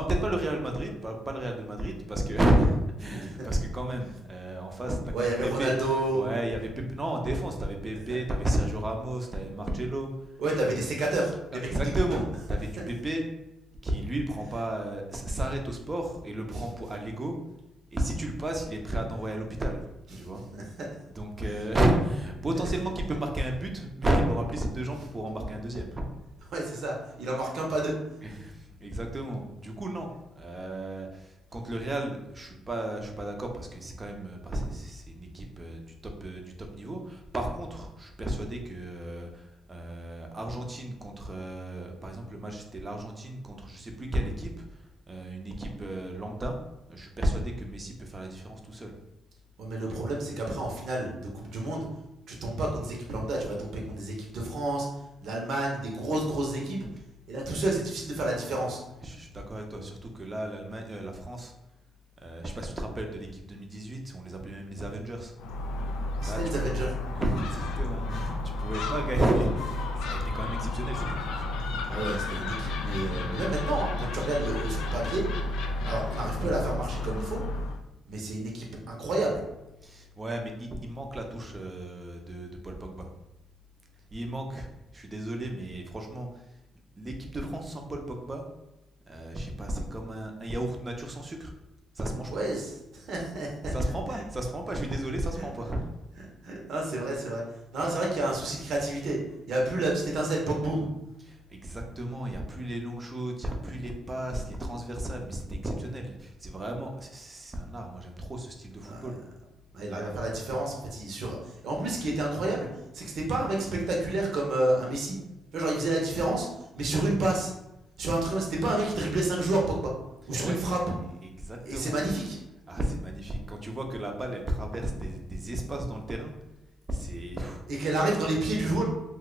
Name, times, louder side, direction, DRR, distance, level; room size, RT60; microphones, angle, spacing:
voice 1, 0.0-2.7 3.0-5.7 6.1-10.1 10.6-10.8 11.5-13.3 13.8-17.4 17.9-19.8 20.2-20.4 21.1-26.1 28.2-30.1 30.4-44.8 45.1-46.6 46.9-48.9 59.0-61.5 62.2-65.3 66.2-66.6 67.1-71.5 79.8-83.1 84.1-84.7 84.9-86.3 87.0-88.4 89.1-91.5 91.9-92.4 93.6-95.8 101.2-109.2 120.4-120.6 121.2-122.0 122.7-126.3 126.9-127.6, right 1 dB, 25° right, 2 dB, 0.6 m, -32 dB
voice 2, 5.1-6.3 10.4-11.7 16.5-16.6 20.2-20.9 21.4-21.5 26.5-28.0 49.6-51.8 52.3-54.9 55.2-56.8 57.3-58.8 66.2-66.9 71.9-75.2 75.8-77.4 78.1-79.4 92.3-93.7 94.1-94.2 95.4-95.5 96.4-97.4 97.7-99.2 99.5-100.8 108.9-109.1 109.7-111.4 111.6-112.7 112.9-115.2 115.5-116.5 116.7-117.5 118.0-119.9 120.3-120.8 121.6-122.4 127.8-128.8, right 2 dB, 65° right, -1 dB, 0.7 m, -30 dB
Gull seagull, 65.4-77.8, left 2 dB, 85° left, 0.3 m, -32 dB
2.7 x 2.2 x 3.8 m, 0.93 s
cardioid pair, 90°, 0 cm